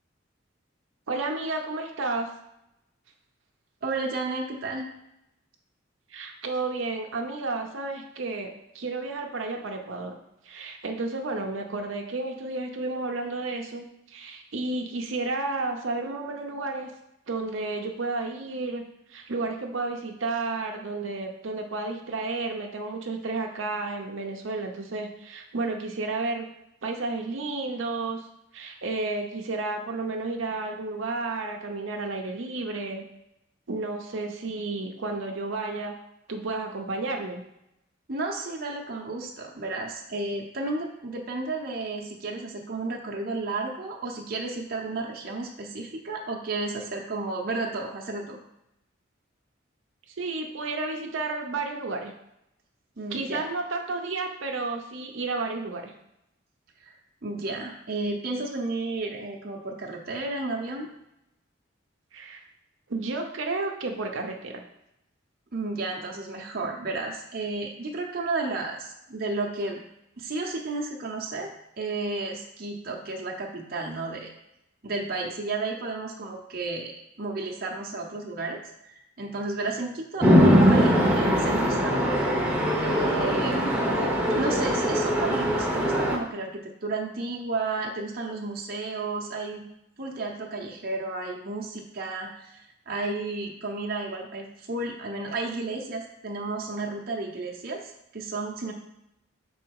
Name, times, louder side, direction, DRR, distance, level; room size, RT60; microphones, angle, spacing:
voice 1, 1.1-2.3 6.1-8.5 8.7-10.2 10.4-16.9 17.3-18.8 19.1-26.5 26.8-28.2 28.5-33.0 33.7-35.9 36.3-37.4 50.2-52.1 53.1-55.9 62.1-62.4 62.9-64.6, right 3 dB, 80° right, 2 dB, 0.7 m, -31 dB
voice 2, 3.8-4.9 38.1-48.4 53.0-53.4 56.8-56.9 57.2-60.9 65.5-69.8 70.2-71.5 71.8-74.3 74.8-78.6 79.2-80.3 80.7-82.2 82.8-83.9 84.3-89.6 90.0-97.8 98.1-98.7, right 3 dB, 50° right, 0 dB, 0.8 m, -32 dB
Chatter / Traffic noise roadway noise / Train, 80.2-86.2, equal, 5° right, 0.8 m, -21 dB
6.1 x 4.0 x 4.7 m, 0.84 s
head